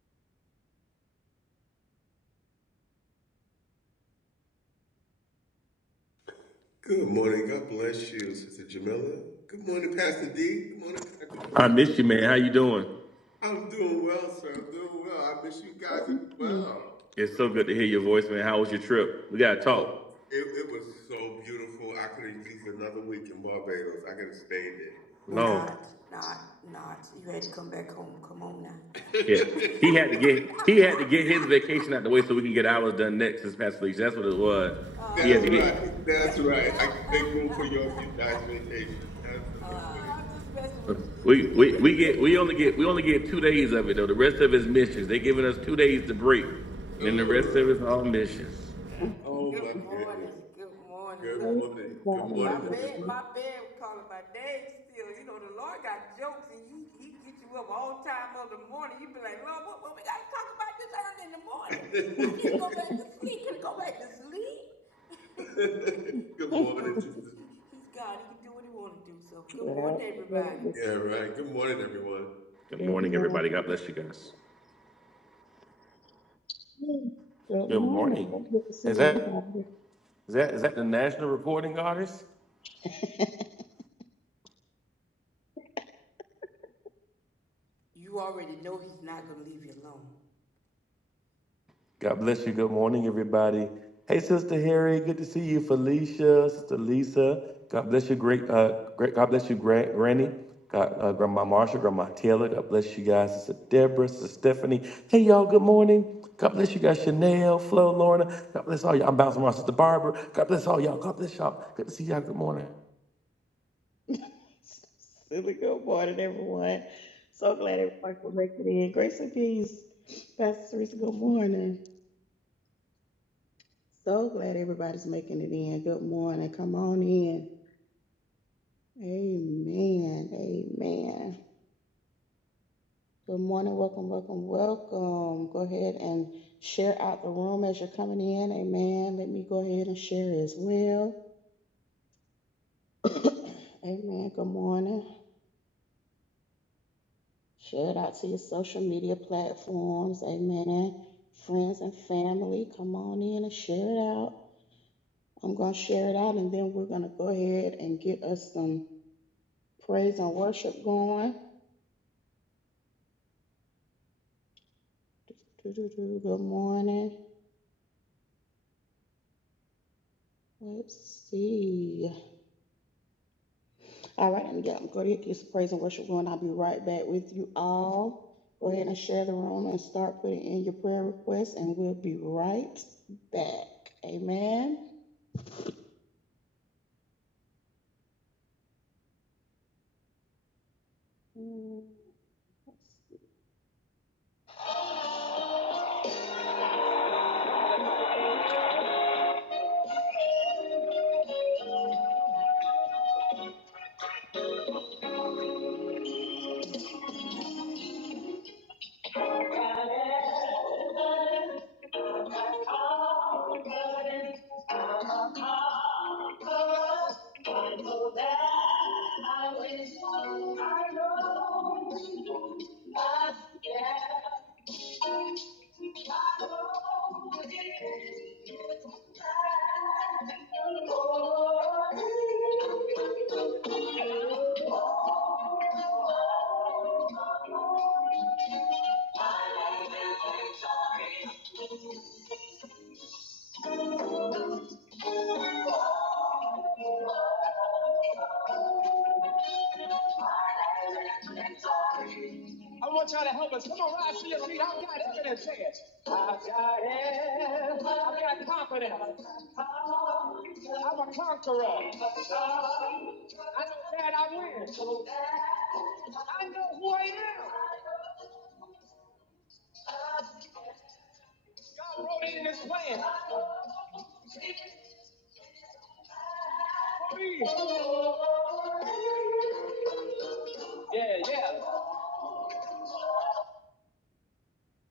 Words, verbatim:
Good morning. God bless you, Sister Jamila. Good morning, Pastor D. Good morning, Pastor D. I miss you, man. How you doing? I'm doing well, sir. I'm doing well. I miss you guys as well. It's so good to hear your voice, man. How was your trip? We got to talk. It, it was so beautiful. I could have used another week in Barbados. I could have stayed there. No. Not, not, not. You had to come back home. Come on now. Yeah. He had to get he had to get his vacation out the way so we can get ours done next this past week. That's what it was. Uh, That's right. Get... That's right. I can make room for your guys' vacation. Uh, we, we we get we only get we only get two days of it though. The rest of it is missions. They giving us two days to break, and the rest of it is all missions. Oh my goodness. Good morning. Good morning. Good morning. Good morning. My bed, my bed we call it my day still. You know the Lord got jokes and he he get you up all time of the morning. You be like, Lord, what, what we gotta talk about this early in the morning? I can't go back to sleep. Can I go back to sleep? Good morning. He's God. He can do what he want to do. So good morning, everybody. Yeah, right. Good morning, everyone. Good morning, everybody. God bless you guys. Good morning. Is that is that is that the national recording artist? You already know he's not going to leave you alone. God bless you. Good morning, everybody. Hey, Sister Harry, good to see you. Felicia, Sister Lisa, God bless you. Great, uh, great. God bless you, Gra- Granny. God, uh, Grandma Marsha, Grandma Taylor. God bless you guys. Sister Deborah, Sister Stephanie. Hey, y'all. Good morning. God bless you guys. Chanel, Flo, Lorna. God bless all y'all. I'm bouncing around. Sister Barbara. God bless all y'all. God bless y'all. Good to see y'all. Good morning. Silly good morning, everyone. So glad everybody could make it in. Grace and peace. Pastor Teresa, good morning. So glad everybody's making it in. Good morning. Come on in. Amen. Amen. Good morning. Welcome, welcome, welcome. Go ahead and share out the room as you're coming in. Amen. Let me go ahead and share as well. Amen. Good morning. Share it out to your social media platforms. Amen. Friends and family, come on in and share it out. I'm going to share it out, and then we're going to go ahead and get us some praise and worship going. Good morning. Let's see. All right, and yeah, I'm going to get some praise and worship going. I'll be right back with you all. Go ahead and share the room and start putting in your prayer requests, and we'll be right back. Amen. Mm, let's see. I know that I will. I know I can. I know it is I want y'all to help us. Come on, rise to your feet. I've got evidence. Say it. I've got it. I've got confidence. I'm a conqueror. I know that I win. I know who I am. God wrote it in His plan. For me. Yeah, yeah.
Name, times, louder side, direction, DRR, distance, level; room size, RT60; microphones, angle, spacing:
voice 1, 6.9-11.0 13.4-16.1 16.4-16.8 19.7-19.9 20.3-25.0 28.9-30.2 35.1-40.1 47.0-47.7 49.2-50.3 51.2-53.1 61.7-62.5 65.4-66.0 66.4-67.0 67.2-67.3 70.7-72.3, left 1 dB, 60° left, 7 dB, 3.4 m, -31 dB
voice 2, 11.3-12.9 17.2-19.8 25.3-25.6 29.3-29.4 29.8-30.4 30.7-34.7 35.2-35.7 41.2-46.4 47.0-48.5 72.7-74.3 77.7-78.3 78.9-79.1 80.3-82.1 92.0-93.7 94.1-97.4 97.7-100.3 100.7-106.0 106.4-112.7, equal, ahead, 6 dB, 0.8 m, -24 dB
voice 3, 15.9-16.7 26.2-26.3 27.4-27.5 40.9-41.0 49.0-49.5 49.7-49.8 51.4-52.7 62.2-62.6 62.9-63.0 66.1-66.2 66.5-66.7 69.6-70.0 70.3-70.7 72.8-73.5 74.2-74.3 76.8-77.1 77.5-79.6 82.6-83.5 114.1-114.4 114.7-119.8 120.1-121.8 124.1-127.5 129.0-131.4 133.3-141.1 143.0-145.2 147.6-150.9 151.3-154.3 155.4-158.8 159.9-161.4 165.6-167.1 170.6-172.3 173.8-178.1 178.6-183.6 184.0-184.8 185.3-185.7 191.4-191.9 194.5-268.8 269.7-271.0 271.6-283.4, left 3 dB, 30° left, 12 dB, 0.7 m, -31 dB
voice 4, 25.3-25.8 26.1-26.4 26.6-29.1 29.5-31.8 32.1-32.2 35.0-35.9 36.2-36.4 36.7-38.4 39.1-39.3 39.6-41.3 41.5-42.7 47.1-47.3 48.9-49.1 49.5-51.6 52.4-61.8 62.2-62.9 63.2-64.6 65.1-65.5 66.5-66.9 67.4-67.5 67.7-70.7 88.0-90.1, equal, 15° left, 4 dB, 4.1 m, -39 dB
sound 1, 34.3-49.1, right 2 dB, 85° right, 0.9 m, -39 dB
21.0 x 18.5 x 6.9 m, 0.78 s
head